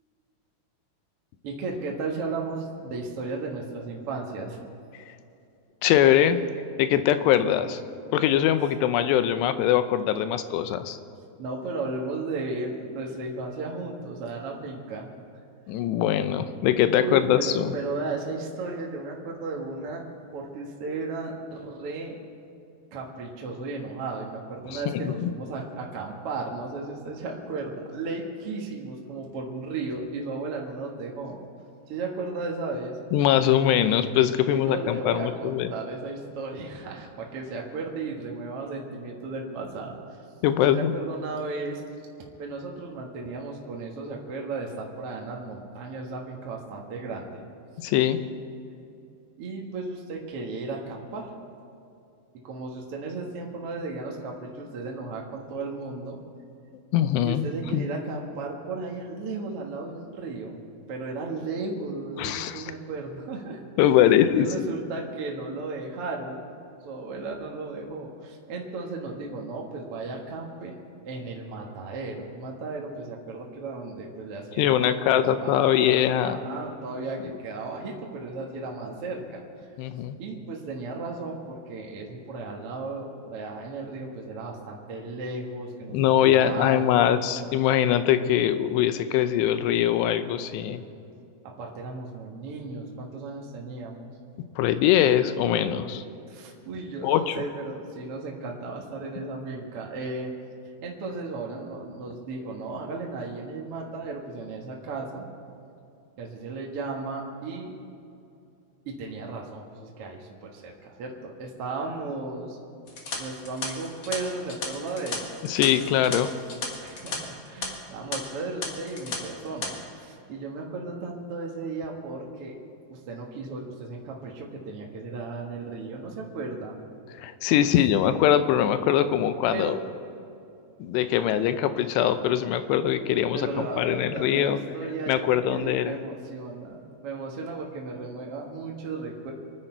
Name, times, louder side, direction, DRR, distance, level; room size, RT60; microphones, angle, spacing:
voice 1, 1.4-4.6 11.4-15.1 17.0-20.0 20.3-22.2 22.9-31.4 31.9-33.0 34.4-40.3 40.7-41.8 42.4-47.5 49.4-51.3 52.4-56.2 57.2-60.6 60.9-63.6 64.3-66.4 66.8-70.8 71.0-79.7 80.2-87.1 91.4-94.1 96.3-100.3 100.8-105.2 106.2-107.7 108.9-112.6 113.2-115.2 116.8-122.6 122.9-126.8 129.5-129.8 133.3-139.3, right 3 dB, 55° right, -1 dB, 1.7 m, -35 dB
voice 2, 5.8-6.4 6.8-7.8 8.1-11.0 15.7-17.8 24.7-25.3 33.1-35.7 40.4-40.9 47.8-48.2 56.9-57.5 57.7-57.9 62.2-62.7 63.8-64.5 74.6-76.4 79.8-80.2 85.9-90.8 94.6-96.0 97.0-97.4 115.4-116.3 127.2-129.8 130.8-134.6 135.1-136.0, left 11 dB, 90° left, 11 dB, 2.9 m, -22 dB
sound 1, 112.9-117.2 117.4-117.7 118.1-118.2 118.6-119.2 119.4-119.7, left 3 dB, 50° left, 1.5 m, -34 dB
26.0 x 10.0 x 4.6 m, 2.6 s
omnidirectional pair, 4.8 m